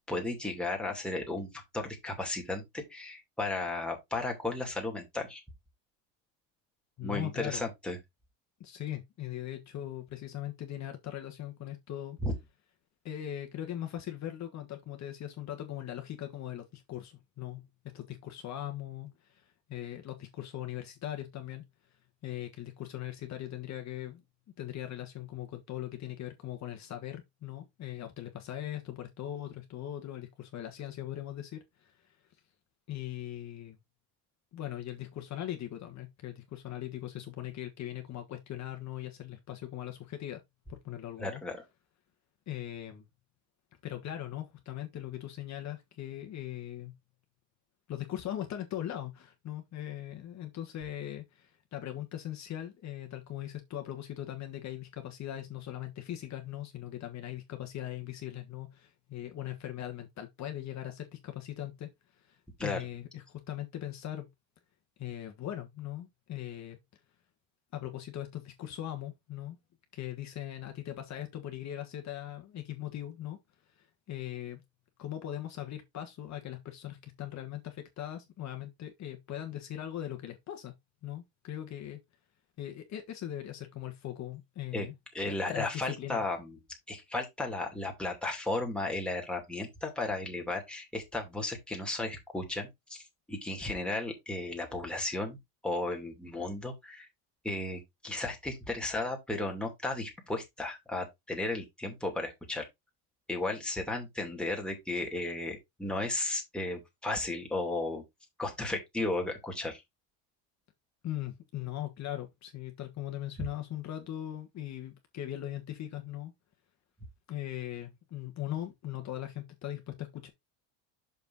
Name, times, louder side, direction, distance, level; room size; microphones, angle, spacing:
voice 1, 0.1-5.4 7.0-8.0 12.2-12.3 41.2-41.6 62.6-62.8 84.7-84.9 85.1-86.6 86.9-93.0 93.3-95.4 95.6-97.1 97.4-102.6 103.3-108.0 108.4-109.8, left 2 dB, ahead, 2.4 m, -34 dB
voice 2, 7.0-7.7 8.6-12.2 13.0-17.6 17.9-21.6 22.2-24.2 24.6-32.2 32.9-33.8 34.5-40.4 40.7-41.4 42.5-43.0 43.8-46.9 47.9-64.3 65.0-66.8 67.7-69.6 69.9-73.4 73.8-74.6 75.0-80.7 81.0-82.0 82.6-84.9 85.2-86.2 111.0-116.3 117.3-120.3, left 12 dB, 40° left, 1.6 m, -40 dB
6.7 x 5.0 x 4.0 m
cardioid pair, 130°, 41 cm